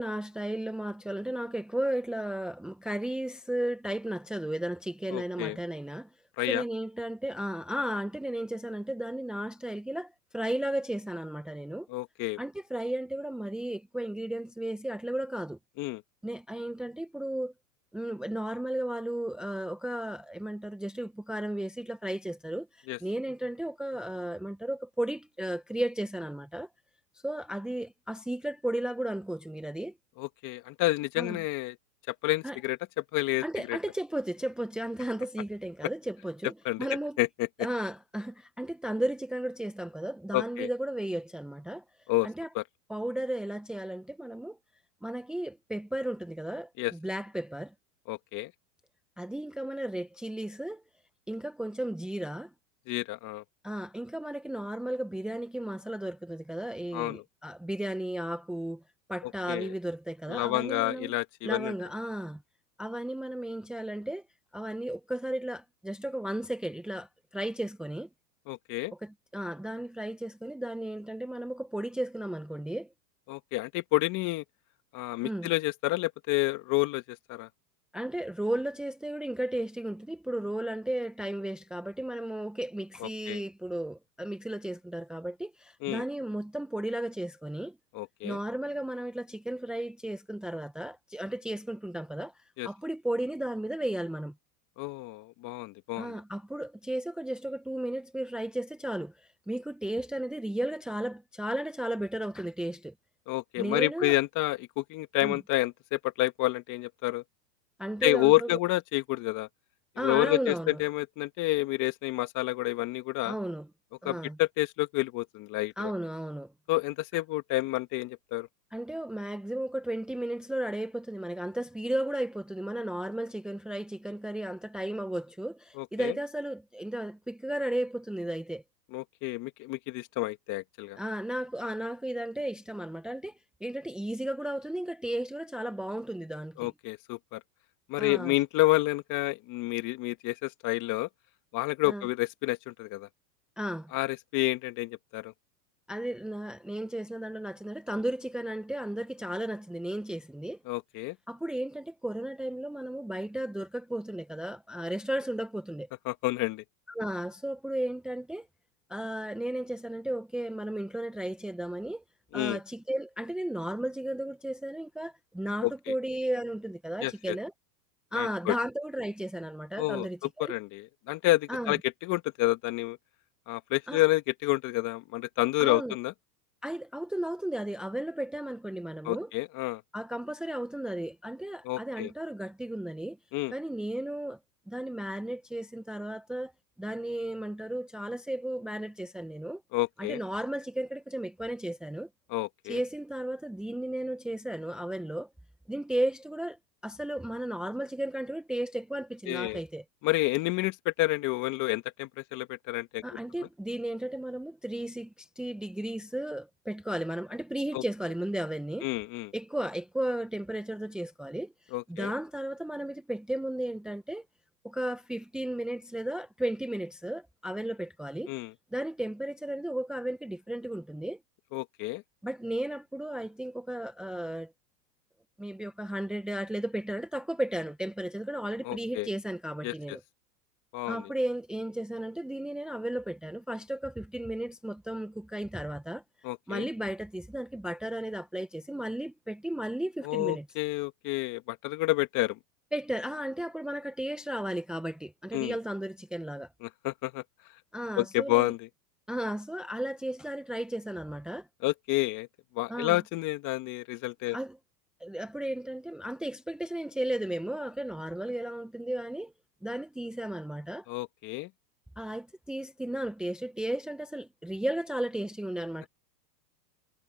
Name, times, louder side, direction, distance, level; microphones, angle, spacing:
voice 1, 0.0-6.1 6.5-11.9 12.4-15.6 16.2-17.5 17.9-26.7 27.2-29.9 31.2-31.4 32.4-32.6 33.4-36.5 36.8-37.2 37.6-41.8 42.2-42.5 42.9-44.6 45.0-47.7 49.2-50.8 51.3-52.5 53.6-58.8 59.1-61.1 61.4-62.4 62.8-64.2 64.5-68.1 69.0-72.9 75.2-75.5 77.9-87.8 88.2-92.3 92.6-94.3 96.0-102.9 103.6-104.2 105.2-105.3 107.8-108.6 110.0-110.8 113.2-113.7 114.0-114.4 115.8-116.5 118.7-128.6 131.0-133.3 133.6-136.7 138.0-138.3 141.8-142.1 143.6-143.9 145.9-150.6 151.3-155.9 156.9-158.5 158.9-162.0 162.3-167.5 168.1-170.5 171.5-171.8 173.9-174.0 175.6-175.9 176.6-179.3 179.9-183.2 183.5-184.4 184.7-186.5 186.8-189.6 190.0-192.1 192.7-195.3 195.7-196.6 196.8-199.8 203.0-208.9 209.3-211.5 211.9-214.3 214.6-218.3 218.7-221.2 222.2-224.5 225.4-230.0 230.9-236.0 236.5-240.5 242.7-246.5 247.7-248.5 249.1-251.5 252.7-253.0 254.3-254.6 255.0-259.3 259.6-260.9 262.0-265.9, right 1 dB, ahead, 0.9 m, -34 dB
voice 2, 5.1-5.6 6.4-6.6 11.9-12.4 15.8-16.0 22.9-23.0 30.2-31.8 32.1-32.8 33.1-33.8 36.6-36.9 37.2-37.5 40.3-40.7 42.1-42.3 42.5-42.6 46.8-46.9 48.1-48.5 52.9-53.4 56.9-57.2 59.5-59.7 60.3-61.7 68.5-68.9 73.3-74.4 74.9-77.5 83.0-83.4 85.8-86.0 87.9-88.4 92.6-92.7 94.8-96.1 103.3-107.2 108.0-109.5 110.0-113.3 114.0-115.9 116.7-118.5 125.8-126.1 128.9-131.0 136.6-137.4 137.9-141.1 141.5-143.1 143.9-145.3 150.7-151.2 156.1-156.6 162.3-162.6 165.6-165.9 167.0-167.4 168.1-168.5 169.8-170.1 170.4-173.0 173.5-176.1 179.0-179.8 181.6-182.1 183.3-183.5 189.7-190.2 192.3-192.8 199.3-199.6 200.0-203.0 207.7-207.8 208.8-209.3 211.7-212.1 218.3-218.5 221.5-222.0 228.6-229.1 229.6-230.0 230.7-231.0 236.2-236.7 240.0-242.4 245.3-245.6 246.6-247.2 248.0-248.7 251.6-252.3 252.5-254.4 260.9-261.5, left 19 dB, 40° left, 2.3 m, -29 dB
hypercardioid pair, 135°, 50 cm